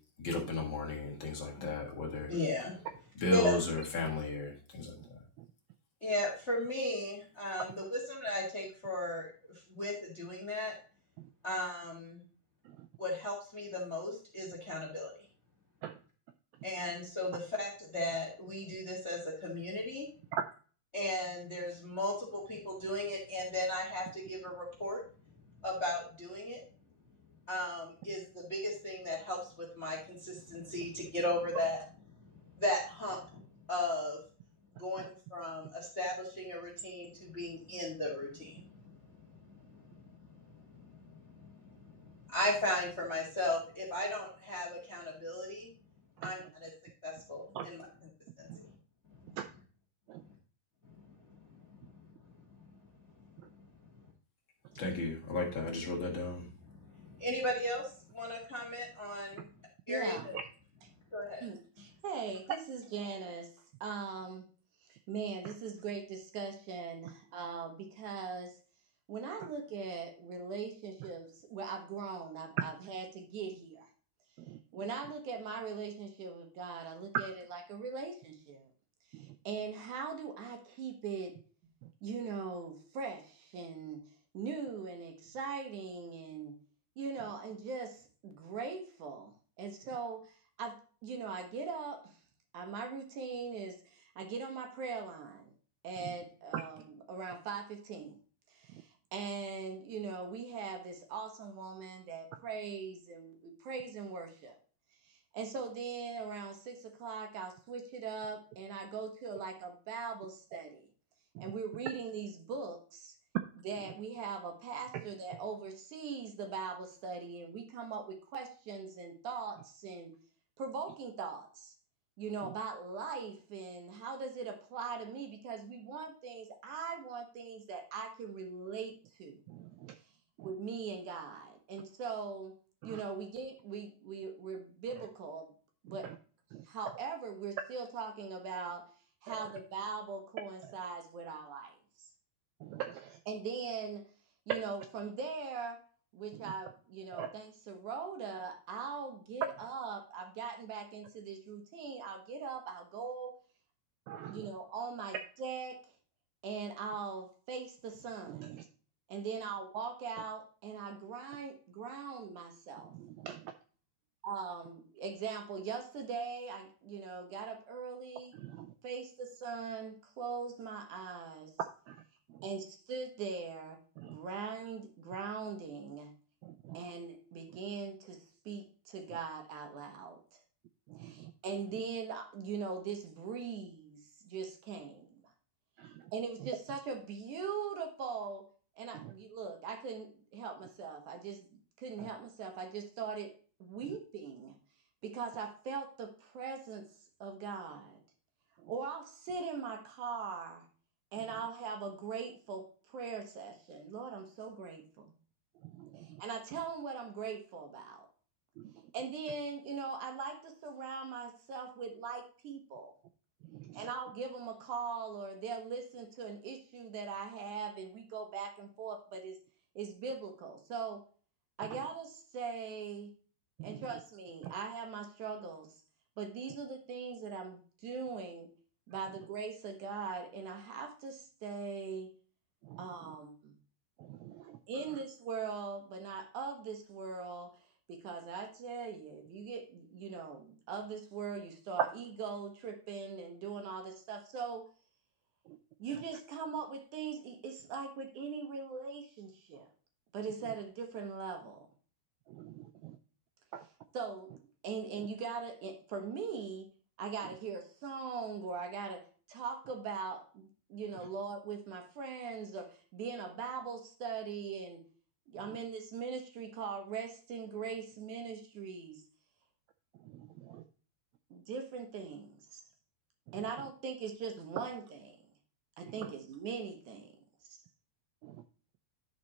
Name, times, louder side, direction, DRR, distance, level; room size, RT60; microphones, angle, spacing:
voice 1, 0.2-2.3 3.1-5.2 54.8-56.5, left 2 dB, 50° left, -2 dB, 1.4 m, -35 dB
voice 2, 2.3-2.8 3.3-3.5 6.0-10.7 11.4-12.2 13.0-15.1 16.6-20.1 20.9-25.0 25.6-26.6 27.5-31.8 32.5-34.2 34.7-45.7 46.2-46.7 47.0-48.1 48.4-48.7 49.3-49.4 51.1-51.2 51.5-51.9 52.2-52.3 52.6-52.7 55.8-55.9 56.7-59.5 59.9-60.3 61.1-61.4, left 1 dB, 70° left, -2 dB, 0.6 m, -36 dB
voice 3, 59.9-60.3 61.4-63.5 63.8-64.5 64.9-68.6 69.1-73.9 74.7-78.7 79.1-81.4 82.0-84.0 84.3-86.6 87.0-92.2 92.5-95.5 95.8-98.2 98.5-104.6 105.0-110.9 111.4-113.1 113.6-120.1 120.6-121.7 122.2-129.4 130.4-135.5 135.8-136.1 136.6-138.9 139.2-142.1 143.3-144.1 144.5-145.8 146.1-153.4 154.3-155.9 156.4-158.6 159.1-162.9 164.2-168.4 168.8-171.5 172.4-173.8 174.0-176.1 176.7-180.2 181.0-185.2 186.1-188.5 188.8-193.4 193.6-194.6 195.0-196.9 197.2-198.0 198.7-200.7 201.1-205.1 206.0-208.1 208.9-212.9 213.7-219.4 219.8-221.1 221.6-223.1 223.6-225.7 226.2-228.5 228.9-232.1 232.8-233.5 234.7-237.6 237.9-244.7 245.8-249.7 250.1-251.7 253.9-254.3 254.6-256.7 257.0-264.8 265.3-269.0 271.3-272.6 273.3-275.2 275.8-277.1, right 5 dB, 70° right, 4 dB, 1.9 m, -41 dB
voice 4, 142.6-143.1 147.1-147.3 154.1-154.5 158.3-158.5 163.2-163.4 168.4-168.7 171.9-172.0 174.0-174.2 176.7-176.8 181.0-181.3 223.6-223.7 232.7-232.8 234.1-234.3 252.4-252.9 253.5-253.6 278.2-278.4, right 11 dB, 85° right, 9 dB, 2.1 m, -43 dB
11.5 x 4.4 x 4.0 m, 0.39 s
omnidirectional pair, 4.8 m